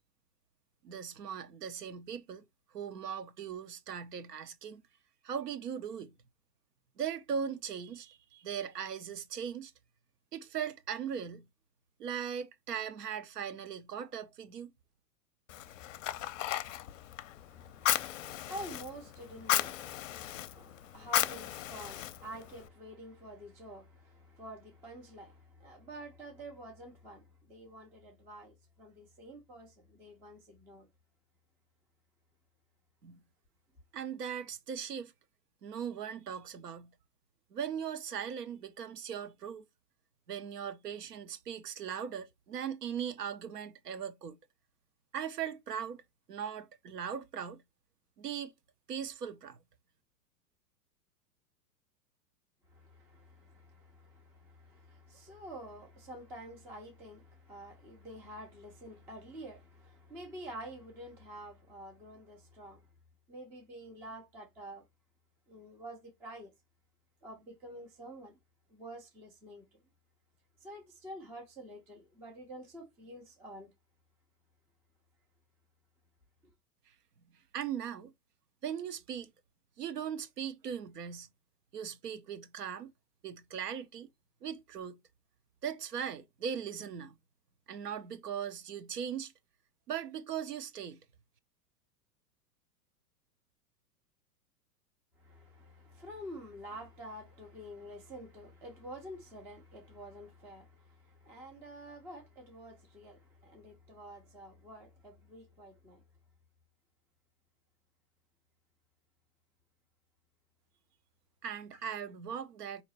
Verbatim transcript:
The smart, the same people who mocked you started asking, "How did you do it?" Their tone changed, their eyes changed. It felt unreal, like time had finally caught up with you. Almost didn't know how to respond. I kept waiting for the joke, for the punchline, Uh, but uh, there wasn't one. They wanted advice from the same person they once ignored. And that's the shift no one talks about. When your silence becomes your proof, when your patience speaks louder than any argument ever could. I felt proud, not loud proud, deep, peaceful proud. So sometimes I think uh, if they had listened earlier, maybe I wouldn't have uh, grown this strong. Maybe being laughed at uh, mm, was the price of becoming someone worth listening to. So it still hurts a little, but it also feels earned. And now, when you speak, you don't speak to impress. You speak with calm, with clarity, with truth. That's why they listen now. And not because you changed, but because you stayed. From laughter to being listened to, it wasn't sudden, it wasn't fair, and uh, but it was real, and it was uh, worth every quiet night. And I would walk that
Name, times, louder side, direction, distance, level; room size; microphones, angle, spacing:
voice 1, 0.8-2.4 2.7-4.8 5.2-6.1 7.0-9.7 10.3-11.4 12.0-14.7 33.0-33.2 33.9-35.1 35.6-36.9 37.5-39.6 40.3-44.4 45.1-46.0 46.3-47.6 48.2-48.5 48.9-49.6 77.5-78.1 78.6-79.3 79.8-81.3 81.7-82.9 83.2-84.1 84.4-85.0 85.6-87.1 87.7-89.3 89.9-91.0 111.4-112.8, right 8 dB, 70° right, 0.9 m, -39 dB
Fire, 15.5-22.7, left 13 dB, 50° left, 0.6 m, -35 dB
voice 2, 17.4-30.9 52.7-62.8 63.3-64.8 65.5-66.5 67.2-68.4 68.7-69.6 70.6-73.7 95.2-106.0 111.7-111.8, right 1 dB, 5° right, 0.3 m, -48 dB
4.4 x 2.8 x 4.1 m
figure-of-eight pair, 100°, 49 cm